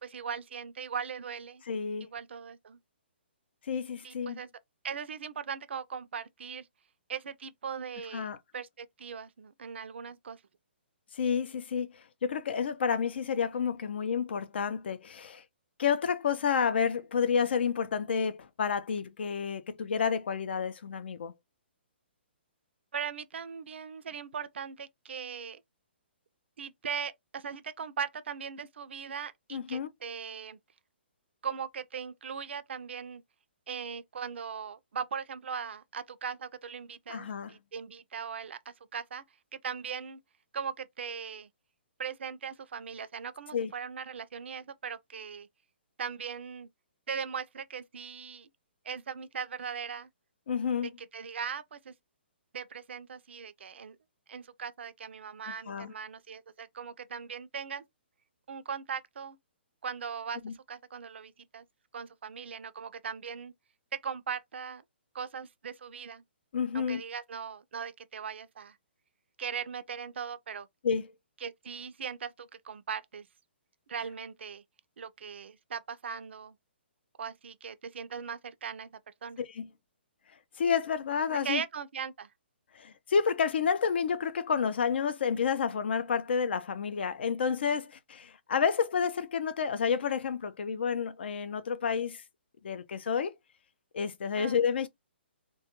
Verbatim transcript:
pues igual siente, igual le duele, Sí. igual todo eso. Sí, sí, Sí, pues sí. eso eso sí es importante como compartir ese tipo de Ajá. perspectivas, ¿no?, en algunas cosas. Sí, sí, sí. Yo creo que eso para mí sí sería como que muy importante. ¿Qué otra cosa, a ver, podría ser importante para ti que que tuviera de cualidades un amigo? Para mí también sería importante que sí te o sea, sí te comparta también de su vida y que Ujú. te como que te incluya también, eh, cuando va, por ejemplo, a a tu casa o que tú lo invitas, y Ajá. te invita o él a su casa, que también como que te presente a su familia, o sea, no como si Sí. fuera una relación y eso, pero que también te demuestre que sí es amistad verdadera, de Ujú. que te diga: "Ah, pues es te presento así de que en en su casa, de que a mi mamá, a mis Ajá. hermanos y eso", o sea, como que también tengas un contacto cuando vas a Ujú. su casa, cuando lo visitas con su familia, ¿no?, como que también te comparta cosas de su vida, aunque Ujú. digas no no de que te vayas a querer meter en todo, pero Sí. que sí sientas tú que compartes realmente lo que está pasando, o así que te sientas más cercana a esa persona. Sí. Sí, es verdad, O sea, que haya así confianza. Sí, porque al final también yo creo que con los años empiezas a formar parte de la familia. Entonces, a veces puede ser que no te o sea, yo, por ejemplo, que vivo en en otro país del que soy, este, o sea, yo soy Ah. de Mex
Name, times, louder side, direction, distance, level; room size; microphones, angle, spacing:
voice 1, 0.0-1.6 2.0-2.8 4.0-4.5 4.8-6.6 7.1-10.4 22.9-25.6 26.6-30.6 31.4-33.2 33.7-38.6 38.9-39.2 39.6-40.2 40.5-41.5 42.0-45.5 46.0-46.7 47.1-48.5 48.8-50.1 51.1-51.9 52.5-54.0 54.3-57.8 58.5-59.4 59.8-60.4 60.7-61.6 61.9-63.5 63.9-64.8 65.1-66.2 66.7-68.8 69.4-70.7 71.4-73.3 73.9-74.6 75.0-76.6 77.2-78.9 79.2-79.4 81.3-82.3 94.4-94.7, right 7 dB, 75° right, 0.4 m, -39 dB
voice 2, 1.7-2.1 3.7-4.4 8.1-8.4 11.1-15.4 15.8-21.3 29.5-29.9 37.1-37.6 43.5-43.7 50.5-50.9 55.5-55.9 60.4-60.5 66.5-67.0 70.8-71.1 79.4-79.7 80.6-81.6 82.7-92.2 92.6-93.3 93.9-94.9, left 6 dB, 65° left, 0.4 m, -30 dB
2.2 x 2.1 x 2.9 m
hypercardioid pair, 160°, 6 cm